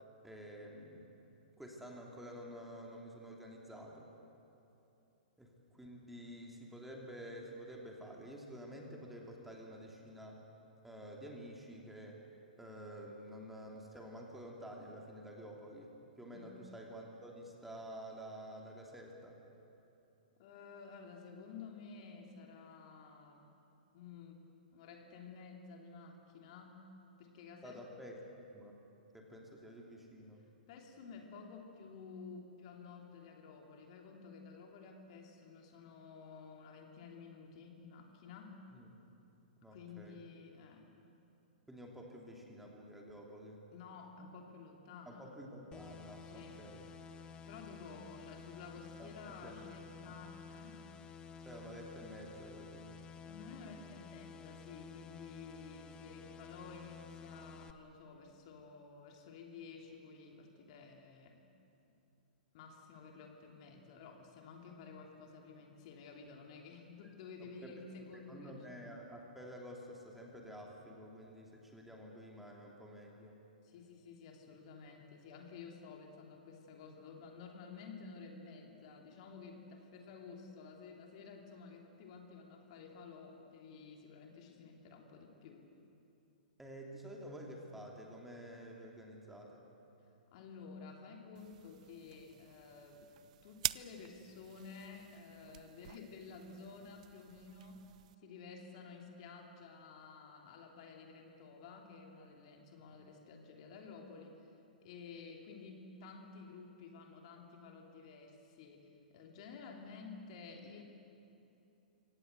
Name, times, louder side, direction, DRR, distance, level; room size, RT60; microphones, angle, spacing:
voice 1, 0.2-1.1 1.6-4.0 5.4-5.5 5.7-10.4 10.8-12.2 12.6-19.4 27.6-28.2 28.5-28.8 29.1-30.4 38.7-38.9 39.6-40.2 41.7-43.6 45.1-46.8 49.0-49.6 50.0-50.2 51.4-53.0 67.4-67.7 68.3-73.4 86.6-89.6, equal, 5° right, -1 dB, 2.9 m, -50 dB
voice 2, 20.4-23.5 23.9-24.4 24.7-26.8 27.2-27.8 30.6-38.6 39.7-40.9 43.7-45.3 46.2-46.6 47.5-50.8 53.3-61.4 62.5-68.6 73.6-85.6 90.3-93.1 93.4-97.8 98.2-104.5 104.8-110.8, left 5 dB, 45° left, 1 dB, 2.9 m, -52 dB
sound 1, 45.7-57.7, left 5 dB, 20° left, 0.9 m, -52 dB
sound 2, 91.3-98.1, right 14 dB, 50° right, 0.4 m, -47 dB
24.5 x 17.5 x 8.0 m, 2.8 s
figure-of-eight pair, 115°, 5 cm